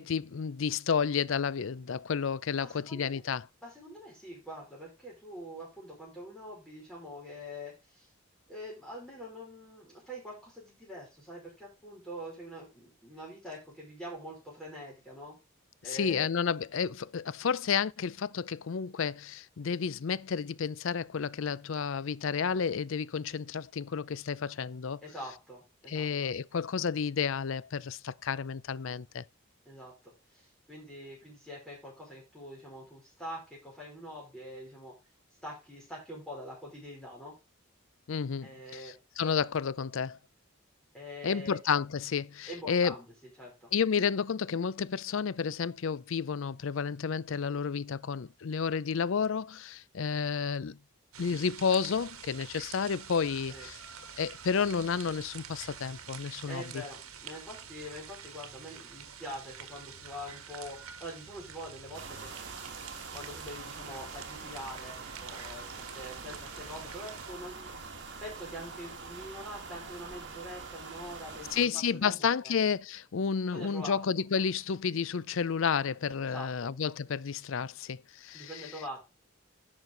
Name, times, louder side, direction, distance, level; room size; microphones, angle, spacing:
voice 1, 0.0-3.5 15.8-25.0 25.9-29.2 38.1-40.2 41.2-42.9 43.7-50.8 51.2-53.8 54.2-56.8 71.5-78.5, left 6 dB, 65° left, 0.5 m, -31 dB
voice 2, 2.6-3.0 3.6-8.1 8.5-15.4 15.8-16.3 25.0-26.3 29.6-34.9 35.4-37.3 38.4-39.0 40.9-41.6 42.5-43.0 43.4-43.7 51.2-51.4 53.5-53.7 56.4-62.3 63.1-67.9 68.2-72.2 72.4-72.5 73.5-74.2 76.2-76.7 78.3-79.0, equal, 5° left, 5.1 m, -44 dB
sound 1, 51.1-67.3, right 7 dB, 80° right, 1.5 m, -47 dB
sound 2, 61.9-71.7, right 4 dB, 55° right, 2.0 m, -44 dB
10.5 x 6.3 x 3.9 m
head